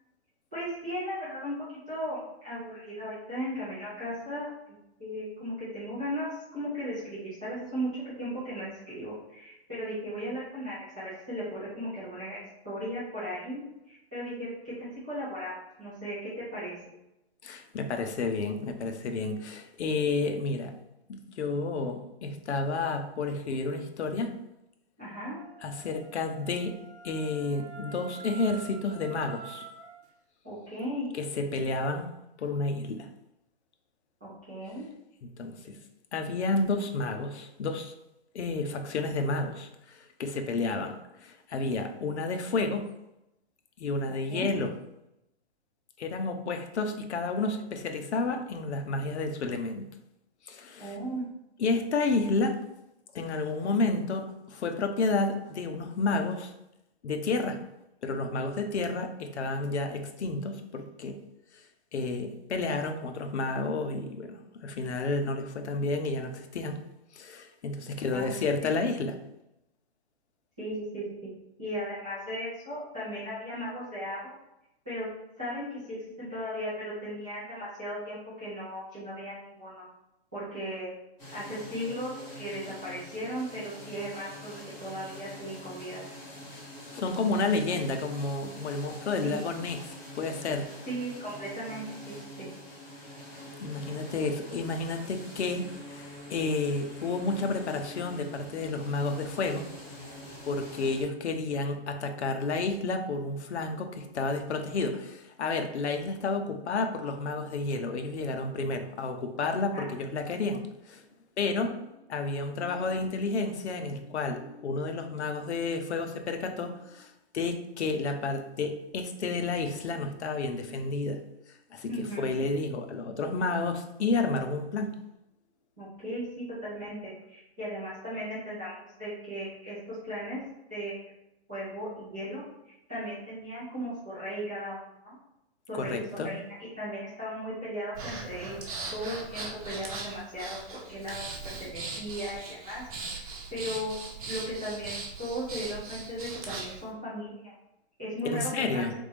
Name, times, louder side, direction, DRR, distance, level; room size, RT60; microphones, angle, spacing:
voice 1, 0.5-1.6 1.9-4.5 5.0-16.7 25.0-25.4 30.4-31.1 34.2-34.9 44.3-44.5 50.8-51.3 68.1-68.3 68.6-68.7 70.6-71.3 71.6-74.3 74.8-75.1 75.4-79.8 80.3-80.9 81.3-86.0 89.2-89.4 90.9-92.5 109.5-109.9 121.9-122.4 125.8-130.4 130.7-131.0 131.5-135.2 135.7-136.4 136.7-142.8 143.2-144.0 144.3-147.5 148.0-148.8, equal, 5° right, -14 dB, 0.4 m, -37 dB
voice 2, 17.4-20.7 21.1-24.3 25.6-26.8 27.0-29.7 31.1-32.1 32.4-33.1 35.4-35.8 36.1-37.9 38.3-42.9 43.8-44.7 46.0-49.9 50.4-50.9 51.6-52.6 53.1-56.5 57.0-57.6 58.0-61.2 61.5-61.6 61.9-66.8 67.1-69.1 86.9-90.7 93.6-99.7 100.5-111.0 111.4-121.2 121.7-125.0 135.7-136.3 148.3-148.9, left 3 dB, 85° left, 6 dB, 0.8 m, -31 dB
Wind instrument woodwind instrument, 25.4-30.1, right 5 dB, 80° right, 0.9 m, -47 dB
sound 1, 81.2-101.0, left 1 dB, 10° left, 1.0 m, -45 dB
Breathing, 137.9-146.8, right 3 dB, 35° right, 0.8 m, -39 dB
4.0 x 3.5 x 3.4 m, 0.87 s
hypercardioid pair, 170°, 33 cm